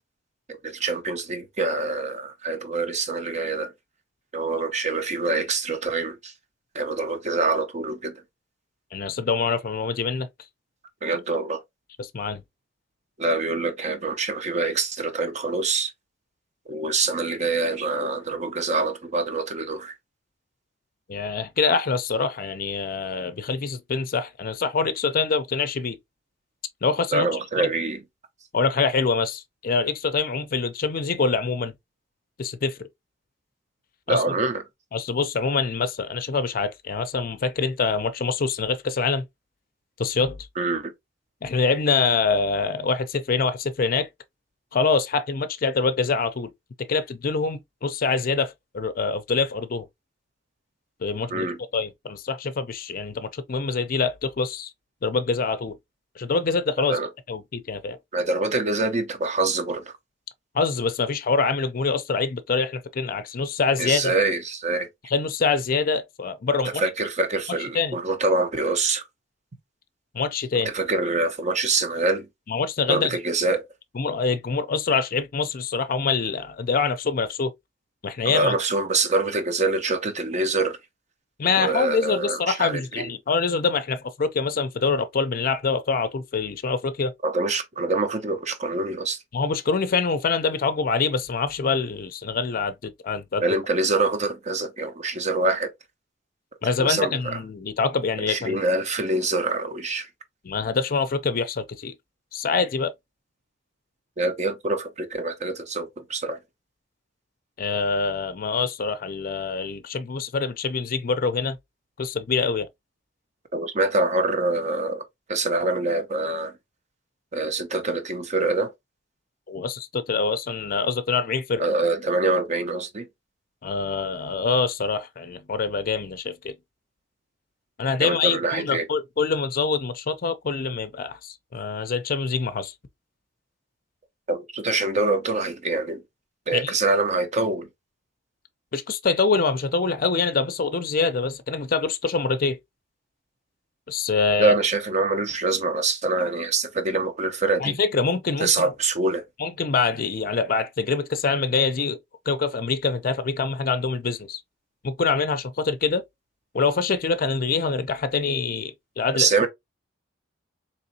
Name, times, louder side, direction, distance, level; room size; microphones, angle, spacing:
voice 1, 0.5-3.7 4.3-6.3 6.7-8.2 11.0-11.6 13.2-15.9 16.7-19.9 27.1-28.0 34.1-34.6 40.6-40.9 51.3-51.6 56.9-57.1 58.1-59.9 63.8-64.9 66.6-69.0 70.6-72.3 72.9-73.6 78.2-80.8 81.6-83.1 87.2-89.2 93.4-95.7 96.8-97.4 98.2-100.1 104.2-106.4 113.5-115.0 115.3-116.5 117.3-118.7 121.6-123.1 128.0-128.9 134.3-136.0 136.5-137.7 144.4-147.8 148.4-149.2 159.1-159.5, right 3 dB, 40° right, 0.7 m, -25 dB
voice 2, 8.9-10.3 12.0-12.4 21.1-26.0 26.8-27.3 27.6-27.7 28.5-31.7 32.4-32.8 34.1-34.2 34.9-39.2 40.0-40.5 41.4-44.1 44.7-46.5 46.9-49.9 51.0-51.5 51.7-54.7 55.0-55.8 56.2-57.0 57.3-58.0 60.5-64.1 65.1-66.8 67.7-68.0 70.1-70.7 72.5-73.1 74.0-77.5 78.0-78.5 81.4-87.1 89.3-93.4 96.6-98.6 100.4-101.9 102.3-102.9 107.6-111.6 112.0-112.7 119.5-121.6 123.6-126.5 127.8-132.7 136.5-136.7 138.7-142.6 143.9-144.5 147.6-148.7 149.4-152.0 152.3-154.4 154.8-156.0 156.5-159.3, left 4 dB, 50° left, 0.5 m, -25 dB
3.9 x 3.0 x 2.7 m
head